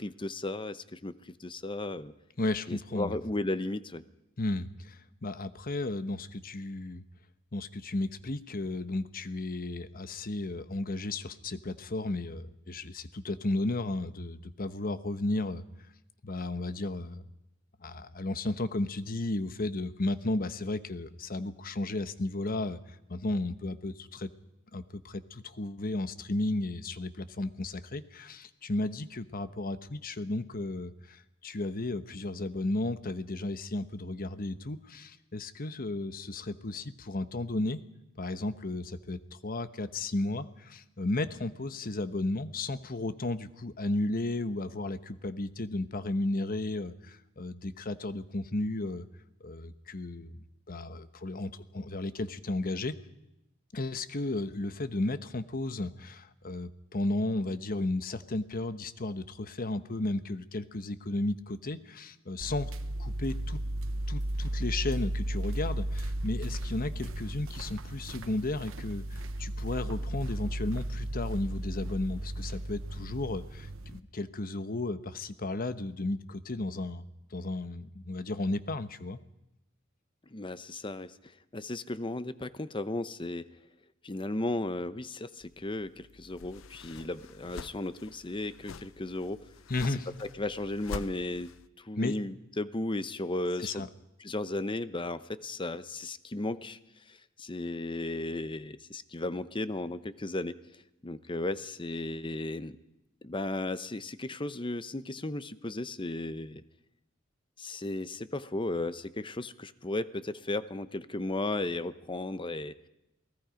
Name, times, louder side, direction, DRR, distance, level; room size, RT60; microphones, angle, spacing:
voice 1, 0.0-2.1 2.7-4.0 80.3-81.1 81.5-83.5 84.0-89.4 90.2-91.5 91.8-93.8 94.2-96.8 97.1-100.6 101.0-102.8 103.2-106.6 107.6-112.7, left 2 dB, 25° left, 14 dB, 0.8 m, -35 dB
voice 2, 2.4-3.1 4.4-7.0 7.5-15.6 16.2-17.2 17.8-22.8 23.1-24.3 24.7-37.8 38.2-49.1 49.4-52.9 53.7-62.7 63.0-63.6 64.1-77.0 77.3-79.2 89.7-90.1 92.0-92.2 93.6-93.9, left 2 dB, 45° left, 12 dB, 1.0 m, -34 dB
sound 1, 62.4-74.0, right 1 dB, 80° right, 1.1 m, -35 dB
sound 2, 85.4-91.7, left 4 dB, 75° left, 0.6 m, -46 dB
28.0 x 19.0 x 5.2 m, 0.88 s
head